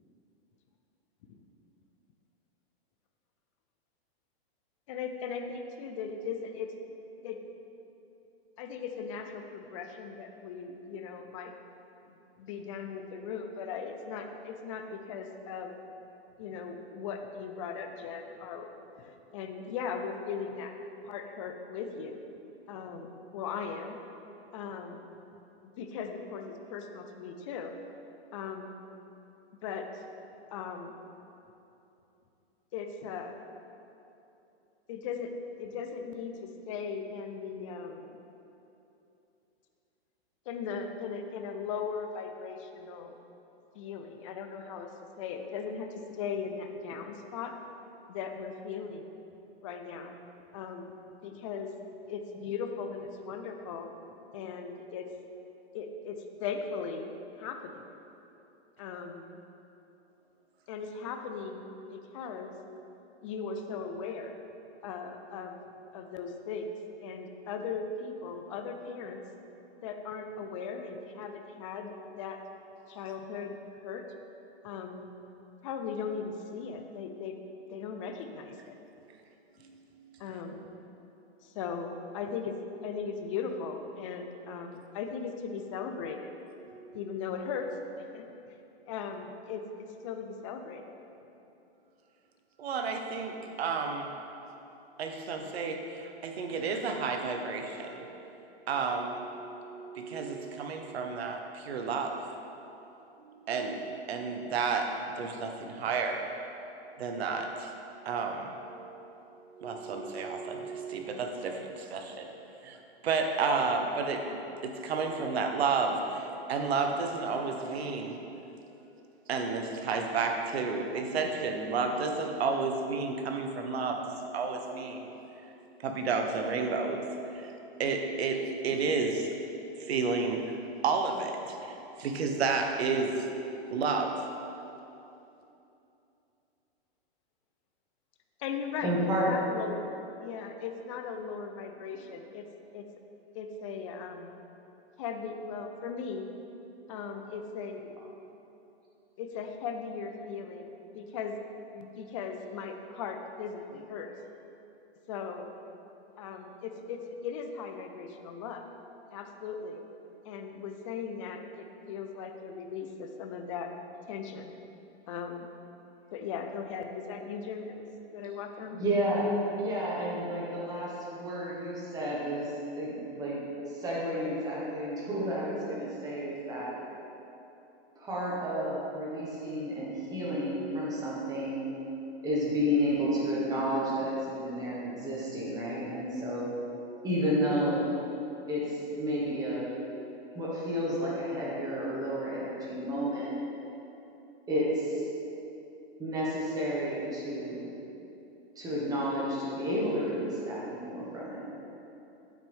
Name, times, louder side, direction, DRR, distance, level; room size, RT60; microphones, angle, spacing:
voice 1, 4.9-6.7 7.2-7.4 8.6-11.5 12.1-15.8 16.4-18.7 19.0-20.7 21.0-22.2 22.7-24.0 24.5-25.1 25.6-27.7 28.3-28.8 29.6-29.9 30.5-31.0 32.7-33.3 34.9-35.3 35.6-38.2 40.5-43.1 43.7-47.5 48.1-49.1 49.6-50.1 50.5-50.9 51.2-51.7 52.1-53.9 54.3-55.1 55.7-57.1 57.4-57.9 58.8-59.4 60.7-61.6 61.9-62.5 63.2-64.3 64.8-65.6 65.9-66.7 67.0-69.2 69.8-72.4 72.9-74.0 74.6-75.1 75.6-77.4 77.7-78.8 80.2-80.7 81.4-82.5 82.8-86.3 86.9-88.3 88.9-90.9 138.4-138.9 139.3-139.9 140.2-142.4 142.7-142.8 143.3-144.4 145.0-146.3 146.9-147.9 149.2-151.3 151.7-154.1 155.1-155.5 156.2-158.6 159.1-159.8 160.2-163.7 164.1-164.6 165.1-165.5 166.1-168.8, left 6 dB, 30° left, 5 dB, 0.5 m, -38 dB
voice 2, 86.6-87.0 92.6-94.1 95.0-102.1 103.2-103.8 104.1-106.3 107.0-107.7 108.0-109.2 109.5-112.3 112.6-112.8 113.0-118.2 119.3-125.1 125.8-127.5 127.8-129.3 129.8-133.3 133.7-134.3, right 4 dB, 70° right, 4 dB, 1.1 m, -32 dB
voice 3, 138.8-139.3 168.7-172.5 172.8-173.3 173.7-176.7 177.9-181.6 182.2-186.5 187.0-187.9 188.5-189.6 190.3-193.3 194.5-195.1 196.0-197.7 198.5-201.4, equal, 10° right, -6 dB, 1.4 m, -31 dB
9.0 x 7.8 x 3.6 m, 2.9 s
hypercardioid pair, 160°, 32 cm